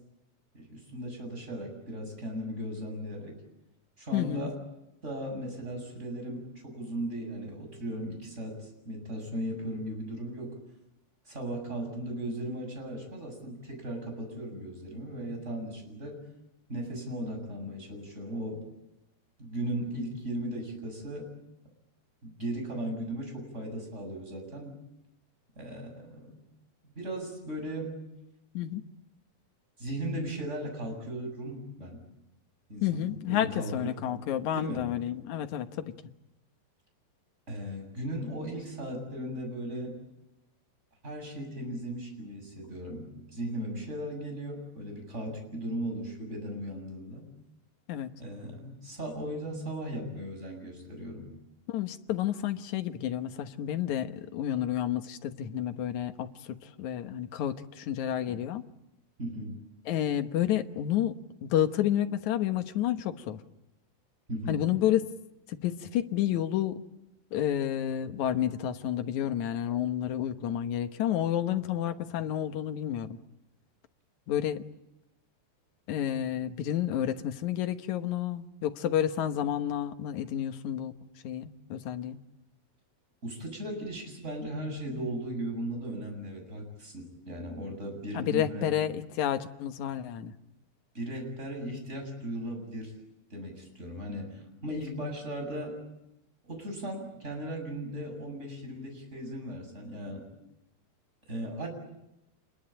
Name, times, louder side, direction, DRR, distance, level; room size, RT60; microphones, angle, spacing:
voice 1, 0.5-3.4 4.0-4.6 5.0-10.6 11.2-16.2 16.7-18.7 19.4-21.3 22.2-24.8 25.6-26.3 26.8-28.1 29.8-32.0 32.7-34.3 34.5-34.9 37.5-40.0 41.0-47.3 48.2-51.3 59.2-59.6 64.3-64.7 83.2-88.7 90.9-93.0 93.3-95.8 96.4-100.3 101.3-101.7, right 1 dB, 15° right, 3 dB, 7.6 m, -37 dB
voice 2, 4.1-4.5 28.5-28.8 32.8-35.9 47.9-48.1 51.7-58.6 59.9-63.4 64.5-65.1 65.6-66.8 67.3-73.2 74.3-74.6 75.9-80.9 81.2-82.2 88.1-90.3, left 11 dB, 65° left, 8 dB, 2.0 m, -30 dB
28.0 x 22.0 x 8.9 m, 0.90 s
omnidirectional pair, 4.8 m